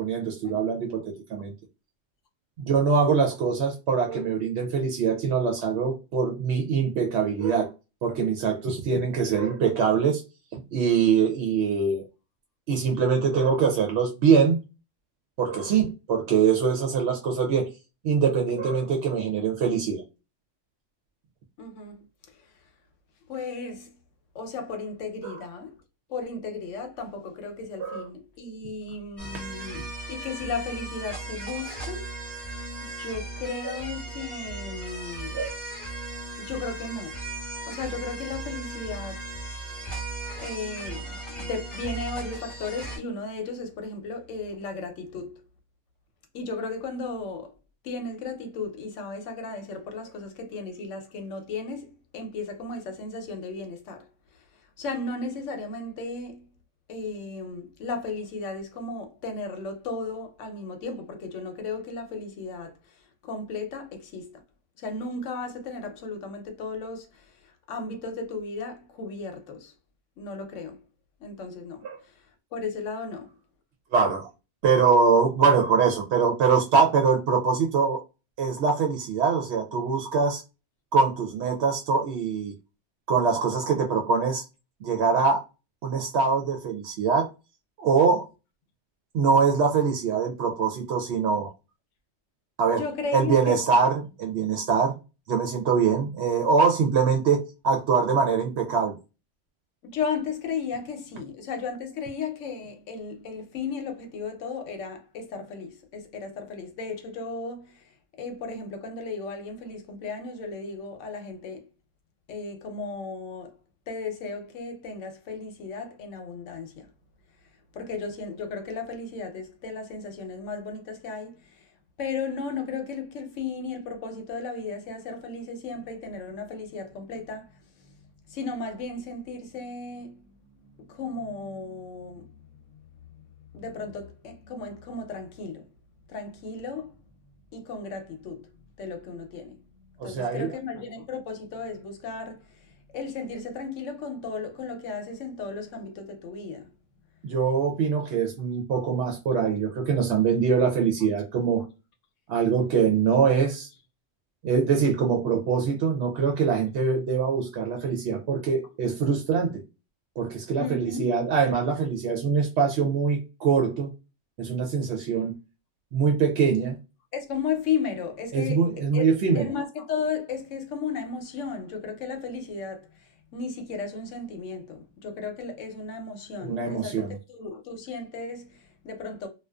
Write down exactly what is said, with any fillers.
estoy hablando hipotéticamente. Yo no hago las cosas para que me brinden felicidad, sino las hago por mi impecabilidad, porque mis actos tienen que ser impecables y, y, y simplemente tengo que hacerlos bien, porque sí, porque eso es hacer las cosas bien, independientemente de que me generen felicidad. Uh-huh. Pues, o sea, por integridad, por integridad tampoco creo que sea el fin. Y, y que si la felicidad se busca, yo creo que, yo creo que no. O sea, yo creo que la felicidad eh, te, viene de varios factores y uno de ellos es, por ejemplo, eh, la gratitud. Y yo creo que cuando tienes gratitud y sabes agradecer por las cosas que tienes y las que no tienes, empieza como esa sensación de bienestar. O sea, no necesariamente eh, la felicidad es como tenerlo todo al mismo tiempo, porque yo no creo que la felicidad completa exista. O sea, nunca vas a tener absolutamente todos los ámbitos de tu vida cubiertos. No lo creo. Entonces, no. Por ese lado, no. Claro, pero, bueno, por eso, pero, pero, está, pero el propósito es la felicidad. O sea, tú buscas con tus metas y con las cosas que te propones llegar a un estado de felicidad, o no es la felicidad el propósito, sino, a ver, el bienestar, que... el bienestar, yo me siento bien, eh, o simplemente actuar de manera impecable. Yo antes creía que sí, o sea, yo antes creía que el, el fin y el objetivo de todo era estar feliz, es, era estar feliz. De hecho, yo, eh, por ejemplo, cuando le digo a alguien feliz cumpleaños, yo le digo a la gente eh, como te deseo que tengas felicidad en abundancia, porque yo, yo creo que la felicidad es de las sensaciones más bonitas que hay, pero no, no creo que el, que el fin y el propósito de la vida sea ser felices siempre y tener una felicidad completa, sino más bien sentirse como, de pronto, como, como tranquilo, tranquilo y con gratitud de lo que uno tiene. Entonces, o sea, creo que más bien el propósito es buscar el sentirse tranquilo con todo lo, con lo que haces en todos los ámbitos de tu vida. Yo opino que es un poco más por ahí. Yo creo que nos han vendido la felicidad como algo que no es, es decir, como propósito. No creo que la gente deba buscar la felicidad porque es frustrante, porque es que la felicidad, además la felicidad es un espacio muy corto, es una sensación muy pequeña. Es como efímero, es, que es, muy, es muy efímero. Es más que todo, es que es como una emoción. Yo creo que la felicidad ni siquiera es un sentimiento, yo creo que es una emoción. Una emoción. Es algo que tú, tú sientes de pronto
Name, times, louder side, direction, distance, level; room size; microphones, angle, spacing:
voice 1, 0.0-1.5 2.6-7.7 8.0-10.2 10.5-12.0 12.7-14.6 15.4-17.7 18.0-20.0 27.8-28.0 33.6-33.7 35.3-35.6 71.8-72.0 73.9-74.3 74.6-78.0 78.4-80.4 80.9-82.5 83.1-84.4 84.8-85.4 85.8-87.3 87.8-88.3 89.1-91.5 92.6-92.8 93.1-95.0 95.3-99.0 140.0-140.5 147.2-151.6 152.3-153.7 154.4-159.6 160.2-163.9 164.4-165.4 165.9-166.8 168.3-169.5 176.4-177.2, right 6 dB, 70° right, 0.8 m, -23 dB
voice 2, 15.5-15.8 21.6-22.5 23.3-24.0 24.3-25.8 26.1-32.1 33.0-35.4 36.4-37.2 37.7-39.2 39.5-39.8 40.4-45.4 46.3-47.5 47.8-54.1 54.3-54.4 54.8-56.5 56.9-64.4 64.8-69.7 70.2-70.8 71.2-72.2 72.5-73.3 92.8-93.6 99.8-111.7 112.3-113.6 113.9-116.9 117.7-121.7 122.0-132.8 133.1-135.7 136.1-136.9 137.5-138.5 138.8-139.6 140.0-146.7 160.5-161.1 167.1-168.7 168.9-169.1 169.3-179.3, left 4 dB, 85° left, 1.0 m, -35 dB
sound 1, 29.2-43.0, right 2 dB, ahead, 0.8 m, -37 dB
2.5 x 2.2 x 2.2 m
omnidirectional pair, 1.2 m